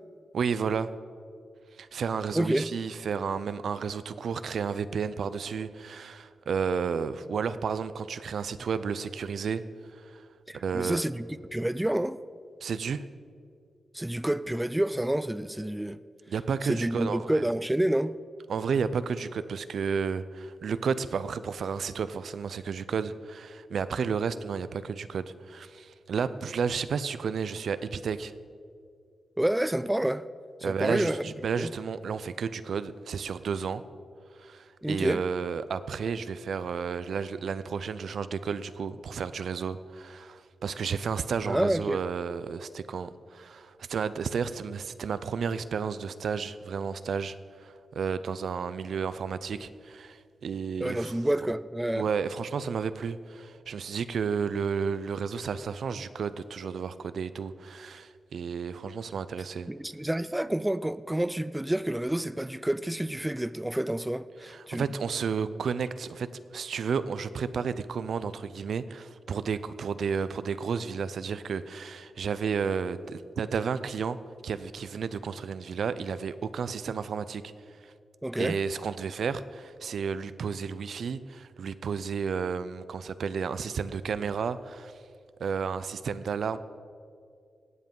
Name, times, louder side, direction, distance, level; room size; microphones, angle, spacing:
voice 1, 0.3-0.9 1.8-9.6 9.9-10.2 10.5-11.0 12.6-13.0 16.3-17.5 18.5-28.3 30.6-33.8 34.4-51.1 51.9-59.7 64.5-77.4 77.8-77.9 78.4-84.9 85.4-86.6, right 6 dB, 80° right, 0.5 m, -32 dB
voice 2, 2.3-2.7 10.5-11.3 11.5-12.2 13.9-16.0 16.6-18.2 29.4-30.2 30.6-31.7 34.8-35.2 41.5-42.0 50.8-52.0 59.4-64.9 78.2-78.6, right 1 dB, 10° right, 0.4 m, -29 dB
18.0 x 7.5 x 5.4 m
cardioid pair, 75°, 0 cm